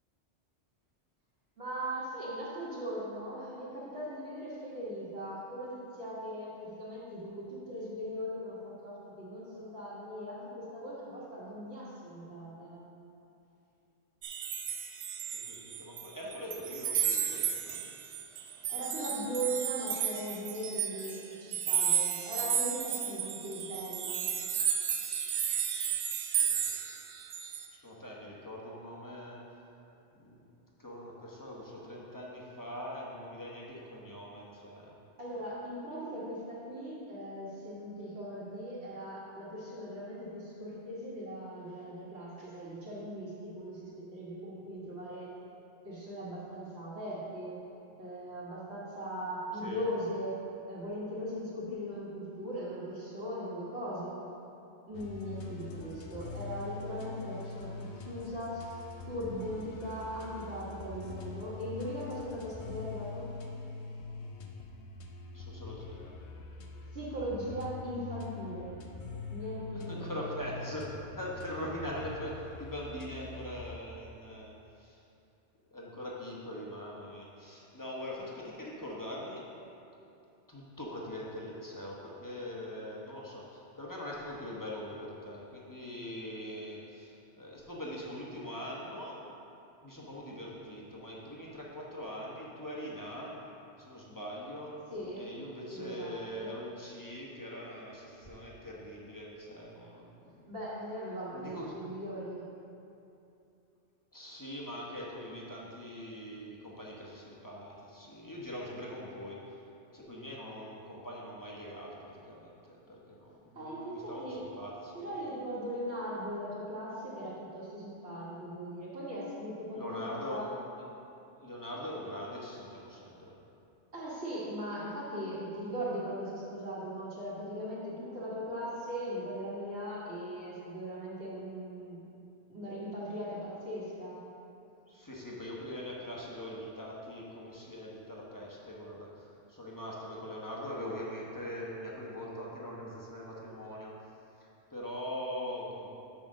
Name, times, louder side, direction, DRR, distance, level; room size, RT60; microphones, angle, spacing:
voice 1, 1.6-12.8 18.3-24.3 35.2-45.3 45.9-47.6 48.0-50.4 50.7-54.2 54.9-58.7 59.1-63.3 66.9-68.8 69.3-70.2 94.9-95.3 95.7-96.1 96.4-96.5 100.5-102.4 113.6-114.4 114.9-120.5 123.9-132.0 132.5-134.2, equal, 70° right, -7 dB, 1.8 m, -39 dB
sound 1, 14.2-16.1 16.3-27.7, right 8 dB, 90° right, 1.0 m, -33 dB
voice 2, 15.3-17.8 26.3-26.6 27.8-29.6 30.1-30.5 30.8-34.9 49.6-49.9 65.3-66.1 69.7-75.0 75.7-79.5 80.5-89.2 89.8-93.4 93.8-94.8 95.2-100.5 101.3-101.8 104.1-109.6 109.9-115.0 119.7-120.4 121.4-123.4 134.9-143.9 144.4-145.9, equal, 20° left, -5 dB, 1.1 m, -42 dB
sound 2, 54.9-73.7, left 4 dB, 80° left, 1.0 m, -44 dB
6.2 x 5.2 x 6.3 m, 2.7 s
omnidirectional pair, 1.1 m